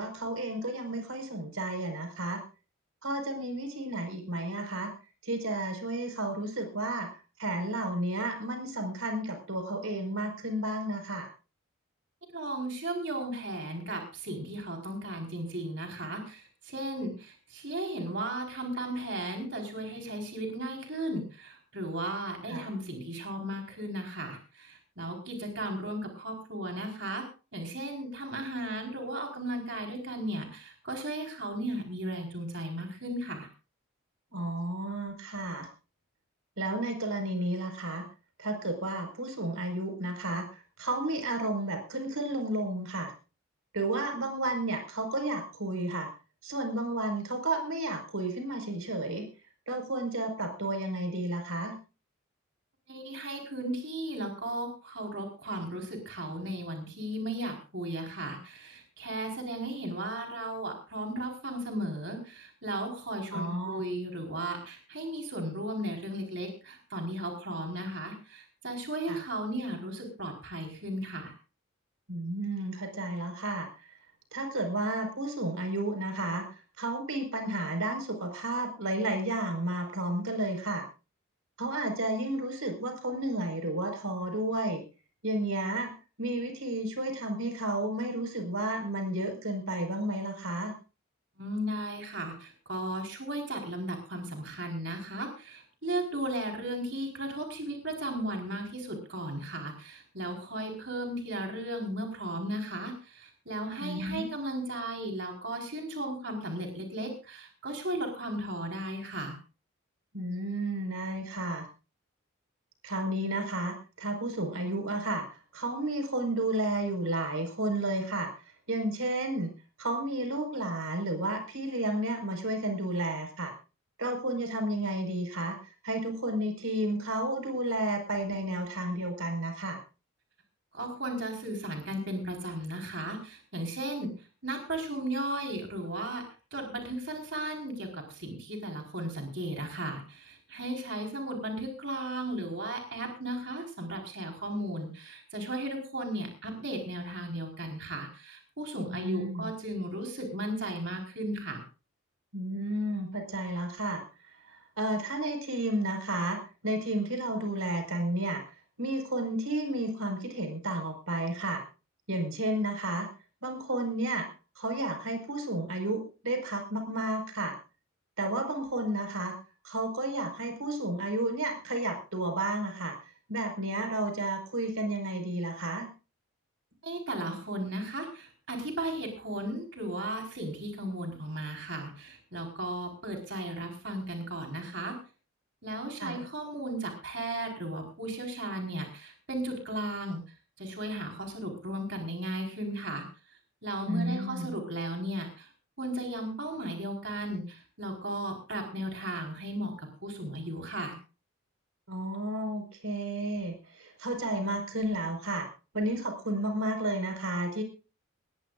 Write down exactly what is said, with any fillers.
เขาเองก็ยังไม่ค่อยสนใจอะนะคะพอจะมีวิธีไหนอีกไหมอะคะที่จะช่วยให้เขารู้สึกว่าแผนเหล่าเนี้ยมันสำคัญกับตัวเขาเองมากขึ้นบ้างนะคะให้ลองเชื่อมโยงแผนกับสิ่งที่เขาต้องการจริงๆนะคะ เช่นชี้ให้เห็นว่าทำตามแผนจะช่วยให้ใช้ชีวิตง่ายขึ้น หรือว่าได้ค่ะทำสิ่งที่ชอบมากขึ้นนะคะ แล้วกิจกรรมร่วมกับครอบครัวนะคะ อย่างเช่นทำอาหารหรือว่าออกกำลังกายด้วยกันเนี่ย ก็ช่วยให้เขาเนี่ยมีแรงจูงใจมากขึ้นค่ะ อ๋อค่ะแล้วในกรณีนี้ล่ะคะถ้าเกิดว่าผู้สูงอายุนะคะเขามีอารมณ์แบบขึ้นๆลงๆค่ะหรือว่าบางวันเนี่ยเขาก็อยากคุยค่ะส่วนบางวันเขาก็ไม่อยากคุยขึ้นมาเฉยๆเราควรจะปรับตัวยังไงดีล่ะคะให้ให้พื้นที่แล้วก็เคารพความรู้สึกเขาในวันที่ไม่อยากคุยอะค่ะแค่แสดงให้เห็นว่าเราอะพร้อมรับฟังเสมอแล้วคอยชอ๋อวนคุยหรือว่าให้มีส่วนร่วมในเรื่องเล็กๆตอนที่เขาพร้อมนะคะจะช่วยให้เขาค่ะ เนี่ยรู้สึกปลอดภัยขึ้นค่ะ อืมเข้าใจแล้วค่ะถ้าเกิดว่าผู้สูงอายุนะคะเขามีปัญหาด้านสุขภาพหลายๆอย่างมาพร้อมกันเลยค่ะเขาอาจจะยิ่งรู้สึกว่าเขาเหนื่อยหรือว่าท้อด้วยอย่างเงี้ยมีวิธีช่วยทำให้เขาไม่รู้สึกว่ามันเยอะเกินไปบ้างไหมล่ะคะอืมได้ค่ะก็ช่วยจัดลำดับความสำคัญนะคะเลือกดูแลเรื่องที่กระทบชีวิตประจำวันมากที่สุดก่อนค่ะแล้วค่อยเพิ่มทีละเรื่องเมื่อพร้อมนะคะแล้วอืให้ให้ม กำลังใจแล้วก็ชื่นชมความสำเร็จเล็กๆก็ช่วยลดความท้อได้ค่ะ อืมได้ค่ะคราวนี้นะคะถ้าผู้สูงอายุอะค่ะเขามีคนดูแลอยู่หลายคนเลยค่ะอย่างเช่นเขามีลูกหลานหรือว่าพี่เลี้ยงเนี่ยมาช่วยกันดูแลค่ะเราควรจะทำยังไงดีคะให้ทุกคนในทีมเขาดูแลไปในแนวทางเดียวกันนะคะก็ควรจะสื่อสารกันเป็นประจำนะคะ อย่างเช่นนัดประชุมย่อยหรือว่าจดบันทึกสั้นๆเกี่ยวกับสิ่งที่แต่ละคนสังเกตอะค่ะให้ใช้สมุดบันทึกกลางหรือว่าแอปนะคะสำหรับแชร์ข้อมูลจะช่วยให้ทุกคนเนี่ยอัปเดตแนวทางเดียวกันค่ะผู้สูงอายุอืม ก็จึงรู้สึกมั่นใจมากขึ้นค่ะ อืมเข้าใจแล้วค่ะเอ่อถ้าในทีมนะคะในทีมที่เราดูแลกันเนี่ยมีคนที่มีความคิดเห็นต่างออกไปค่ะอย่างเช่นนะคะบางคนเนี่ยเขาอยากให้ผู้สูงอายุได้พักมากๆค่ะแต่ว่าบางคนนะคะเขาก็อยากให้ผู้สูงอายุเนี่ยขยับตัวบ้างอะค่ะแบบเนี้ยเราจะคุยกันยังไงดีล่ะคะให้แต่ละคนนะคะอธิบายเหตุผลหรือว่าสิ่งที่กังวลออกมาค่ะแล้วก็เปิดใจรับฟังกันก่อนนะคะแล้วใช้ค่ะข้อมูลจากแพทย์หรือว่าผู้เชี่ยวชาญเนี่ยเป็นจุดกลางจะช่วยหาข้อสรุปร่วมกันได้ง่ายขึ้นค่ะแล้วอืเมื่อได้ข้อสรุปม แล้วเนี่ยควรจะย้ำเป้าหมายเดียวกันแล้วก็ปรับแนวทางให้เหมาะกับผู้สูงอายุค่ะอ๋อโอเคเข้าใจมากขึ้นแล้วค่ะวันนี้ขอบคุณมากๆเลยนะคะที่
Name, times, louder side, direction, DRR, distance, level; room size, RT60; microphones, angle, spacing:
voice 1, 0.0-2.4 3.0-4.9 5.2-11.3 22.5-22.7 34.3-35.7 36.6-38.0 38.4-43.1 43.7-46.1 46.4-49.3 49.7-51.7 63.3-63.8 69.1-69.2 72.1-73.7 74.3-80.9 81.6-84.8 85.2-85.9 86.2-90.8 103.8-104.3 110.1-111.7 112.8-118.3 118.7-119.5 119.8-123.5 124.0-125.6 125.8-129.8 148.9-149.5 152.3-158.4 158.8-161.6 162.1-163.1 163.4-164.3 164.5-167.5 168.2-169.3 169.6-175.9 186.0-186.2 193.9-194.5 201.9-205.5 205.7-207.6, right 1 dB, 90° right, 6 dB, 4.9 m, -32 dB
voice 2, 12.3-27.2 27.5-33.5 52.9-71.3 91.4-109.4 130.7-136.2 136.5-151.6 176.8-185.0 185.6-190.2 190.6-193.0 193.6-195.5 195.8-201.0, right 1 dB, 55° right, 2 dB, 4.4 m, -35 dB
20.5 x 18.5 x 2.5 m, 0.33 s
head